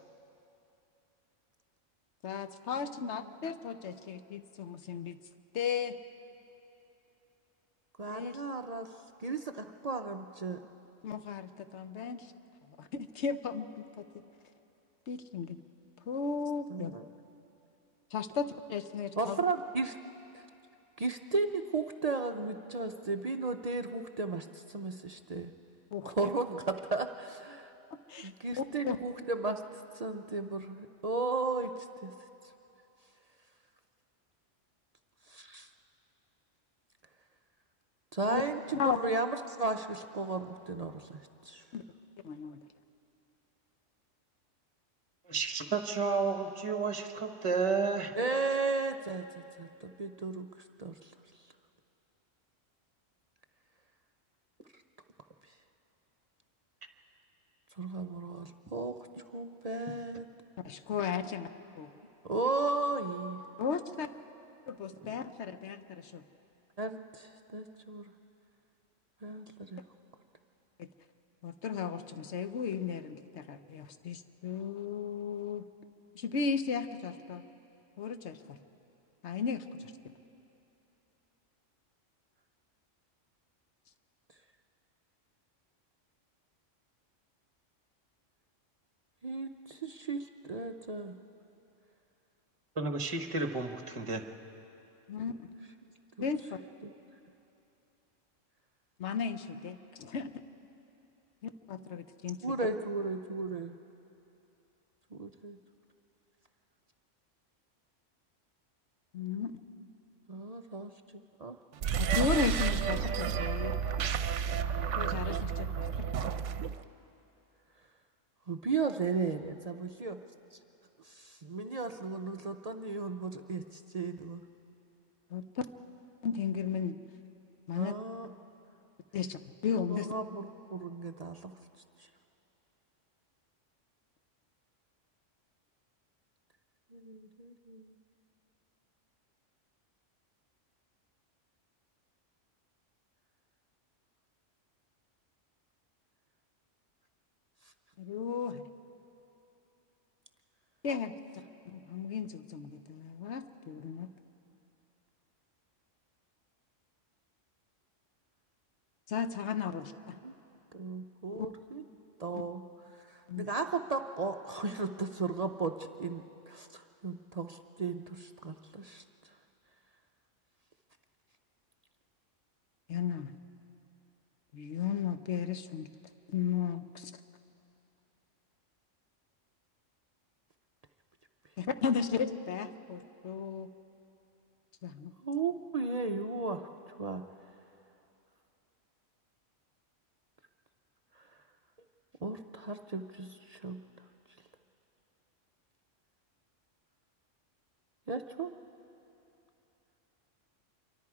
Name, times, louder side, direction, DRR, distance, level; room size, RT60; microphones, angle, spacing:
voice 1, 2.2-5.2 5.5-6.0 8.1-8.4 11.0-12.3 12.8-13.7 14.0-14.1 15.1-15.6 16.1-16.9 18.1-19.4 25.9-26.1 28.1-29.0 38.2-38.4 38.7-39.0 41.7-41.8 42.2-42.6 60.6-61.5 61.7-61.9 63.6-64.1 64.7-66.2 70.8-70.9 71.4-75.7 76.1-77.4 78.0-78.6 79.2-79.7 95.1-95.5 96.2-96.6 99.0-100.3 101.4-102.6 109.1-109.6 112.0-113.7 115.0-115.7 116.0-116.1 125.3-125.6 126.2-127.0 127.7-127.9 129.1-130.1 148.0-148.6 150.8-151.1 151.7-154.1 159.1-160.2 161.3-161.5 162.3-162.4 163.3-163.5 172.9-173.3 174.5-175.9 176.3-177.1 181.6-183.7 184.8-185.1, left 6 dB, 65° left, 10 dB, 1.1 m, -35 dB
voice 2, 8.0-8.9 9.2-10.7 16.7-17.0 19.2-19.9 20.3-20.4 21.0-25.5 26.1-27.7 28.2-31.7 32.0-32.1 35.3-35.7 38.1-41.2 41.4-41.6 48.2-50.5 50.8-51.1 57.8-60.3 62.2-63.4 66.8-68.1 69.2-69.8 89.2-91.1 96.2-96.3 96.8-96.9 102.4-103.8 105.1-105.6 110.3-110.9 111.4-111.6 118.5-120.2 120.5-120.6 121.0-124.4 127.8-128.3 129.9-131.5 136.9-137.9 160.2-160.3 160.7-161.8 162.2-162.6 163.1-169.0 185.2-187.2 192.2-193.8 198.1-198.5, right 3 dB, 45° right, 6 dB, 0.5 m, -35 dB
voice 3, 45.3-48.2 65.0-65.3 92.8-94.3, right 4 dB, 25° right, 6 dB, 1.1 m, -32 dB
sound 1, 111.7-116.8, right 7 dB, 70° right, 0.9 m, -31 dB
27.0 x 24.0 x 4.8 m, 2.9 s
omnidirectional pair, 1.3 m